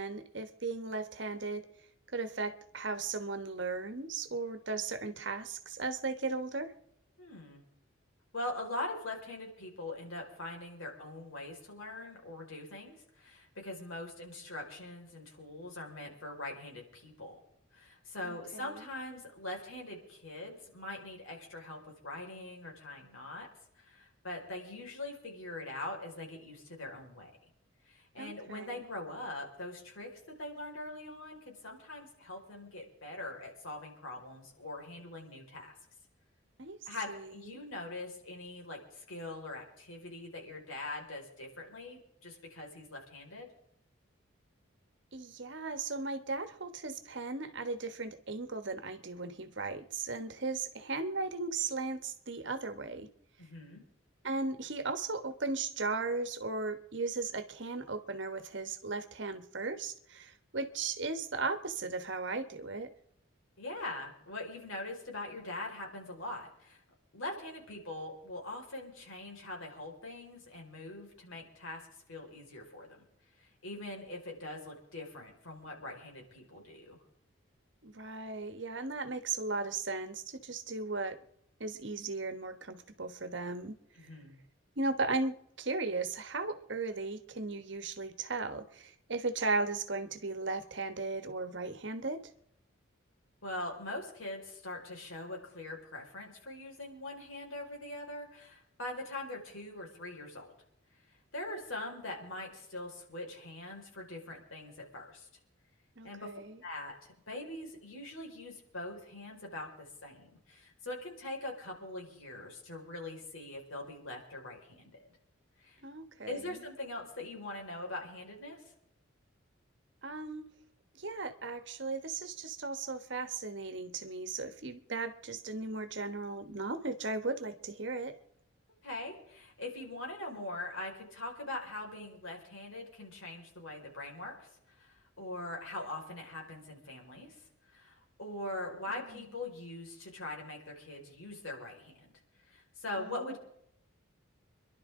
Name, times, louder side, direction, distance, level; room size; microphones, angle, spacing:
voice 1, 0.0-1.7 2.1-6.7 18.2-18.8 28.2-28.9 36.6-36.8 37.1-37.6 45.1-53.1 54.2-62.9 77.8-81.2 81.6-83.8 84.0-84.1 84.8-92.2 106.0-106.6 115.8-116.6 120.0-120.5 120.9-128.2 139.0-139.2 143.0-143.4, right 3 dB, 60° right, 1.3 m, -36 dB
voice 2, 7.2-7.6 8.3-17.4 17.7-23.5 23.7-27.3 27.9-30.1 30.4-35.7 36.9-43.5 53.4-53.8 63.6-66.8 67.1-71.8 72.1-73.0 73.4-77.0 84.0-84.4 93.4-100.5 101.3-105.3 106.0-106.3 106.6-115.1 115.6-115.8 116.3-118.6 128.8-142.1 142.5-143.4, left 2 dB, 80° left, 5.0 m, -42 dB
27.0 x 11.5 x 3.8 m
head